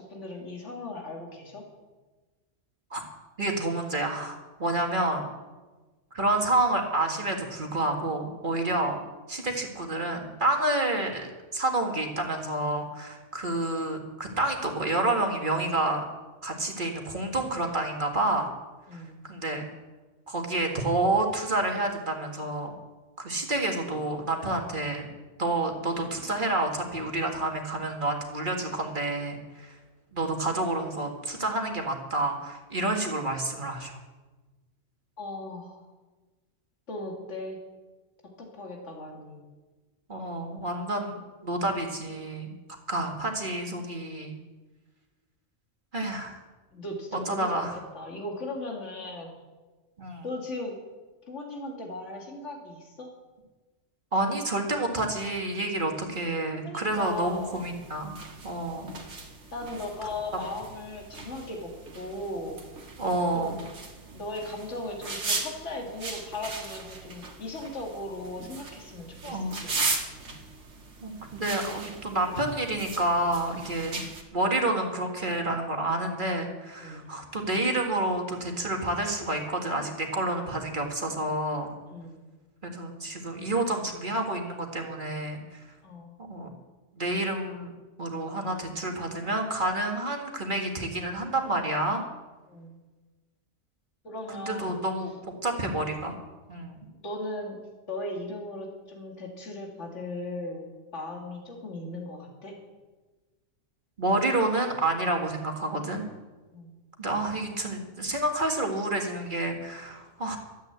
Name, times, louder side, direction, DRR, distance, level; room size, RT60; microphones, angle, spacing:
voice 1, 0.0-1.6 18.9-19.2 35.2-35.8 36.9-37.6 38.4-39.4 46.7-49.3 50.2-50.8 51.3-53.1 56.6-57.7 59.5-62.6 63.3-63.6 64.1-69.9 76.8-77.1 81.9-82.2 85.8-86.1 92.5-92.8 94.0-94.8 97.0-97.6 97.9-100.7 100.9-102.6 106.5-106.7, left 2 dB, 65° left, 1 dB, 2.5 m, -37 dB
voice 2, 3.4-5.2 6.1-9.0 9.3-16.0 16.4-18.5 18.9-19.0 19.3-19.7 20.3-22.7 23.2-25.1 25.4-29.7 30.1-33.9 40.1-41.2 41.4-42.5 42.9-44.4 45.9-46.4 47.3-47.8 50.0-50.3 54.1-58.1 58.4-58.9 63.0-63.6 69.2-69.6 71.0-74.0 74.3-81.7 82.6-85.6 86.3-86.5 86.9-87.7 88.0-92.0 94.3-95.1 95.4-96.2 96.5-96.8 104.0-106.0 107.0-110.4, right 2 dB, 40° right, 2 dB, 2.0 m, -29 dB
sound 1, 56.9-74.2, right 3 dB, 70° right, 2.0 m, -38 dB
13.0 x 9.4 x 8.0 m, 1.2 s
omnidirectional pair, 1.3 m